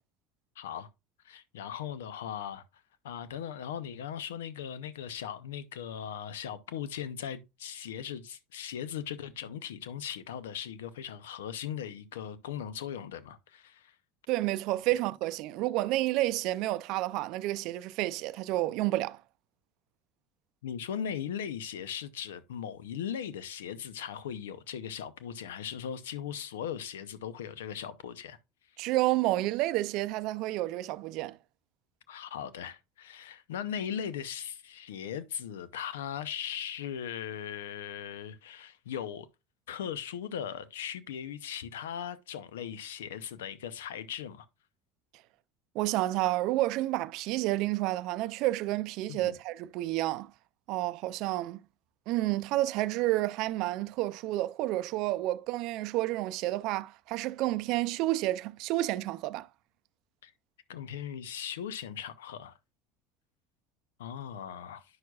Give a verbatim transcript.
好，然后的话啊、等等，然后你刚刚说那个那个小那个小部件在鞋子鞋子这个整体中起到的是一个非常核心的一个功能作用，对吗？对，没错，非常核心。如果那一类鞋没有它的话，那这个鞋就是废鞋，它就用不了。你说那一类鞋是指某一类的鞋子才会有这个小部件，还是说几乎所有鞋子都会有这个小部件？只有某一类的鞋它才会有这个小部件。好的，那那一类的鞋子它是有特殊的区别于其他种类鞋子的一个材质吗？我想一下啊，如果是你把皮鞋拎出来的话，那确实跟皮鞋的嗯，材质不一样。哦，好像，嗯，它的材质还蛮特殊的，或者说，我更愿意说这种鞋的话，它是更偏休闲场休闲场合吧。更偏于休闲场合。哦，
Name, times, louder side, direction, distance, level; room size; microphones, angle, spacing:
voice 1, 0.6-0.9 1.2-2.6 3.0-13.9 20.6-28.4 32.1-39.3 39.7-44.5 49.1-49.4 60.2-60.3 60.7-62.6 64.0-64.8, left 9 dB, 85° left, 0.6 m, -38 dB
voice 2, 14.3-19.2 28.8-31.4 45.7-50.3 50.7-51.6 52.1-59.5, right 17 dB, 65° right, 0.4 m, -30 dB
9.5 x 6.0 x 2.3 m
hypercardioid pair, 85°, 0 cm